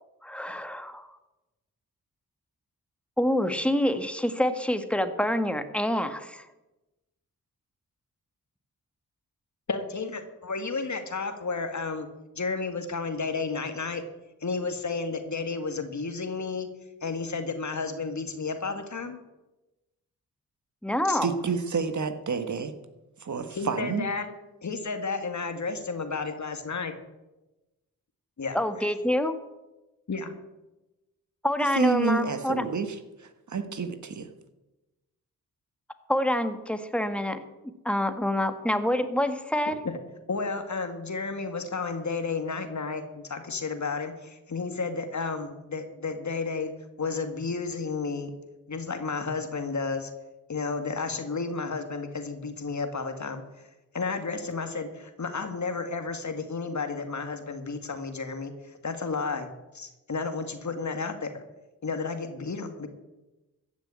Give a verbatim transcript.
Oh, she she said she's gonna burn your ass. So Tina, were you in that talk where um Jeremy was calling Day Day Night Night, and he was saying that Day Day was abusing me, and he said that my husband beats me up all the time? No. Did you say that, Day Day, for he fun? He said that. He said that, and I addressed him about it last night. Yeah. Oh, did you? Yeah. Hold on, Uma. Hold on. Wish, I'll give it to you. Hold on just for a minute, uh, Uma. Now, what was said? Well, um, Jeremy was calling Day Day Night Night and talking shit about him, and he said that um that that Day Day was abusing me just like my husband does. You know, that I should leave my husband because he beats me up all the time. And I addressed him. I said, I've never ever said to anybody that my husband beats on me, Jeremy. That's a lie, and I don't want you putting that out there. You know that I get beat on.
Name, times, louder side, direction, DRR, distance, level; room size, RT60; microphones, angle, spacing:
voice 1, 0.0-1.1 3.2-6.4 20.8-21.3 28.5-29.4 31.4-32.6 36.1-39.8, left 1 dB, 5° left, 9 dB, 1.6 m, -27 dB
voice 2, 9.7-12.1 12.4-14.0 14.4-16.7 17.0-19.2 21.1-21.2 23.5-24.3 24.6-26.9 28.4-28.6 30.1-30.3 39.7-40.0 40.3-46.7 47.0-48.3 48.7-50.1 50.5-53.4 53.9-59.5 59.7-61.4 61.8-62.9, left 4 dB, 50° left, 7 dB, 2.0 m, -32 dB
voice 3, 21.2-22.7 23.2-24.1 31.6-34.3, right 5 dB, 50° right, 9 dB, 1.4 m, -29 dB
14.5 x 6.3 x 8.8 m, 1.0 s
supercardioid pair, 40°, 37 cm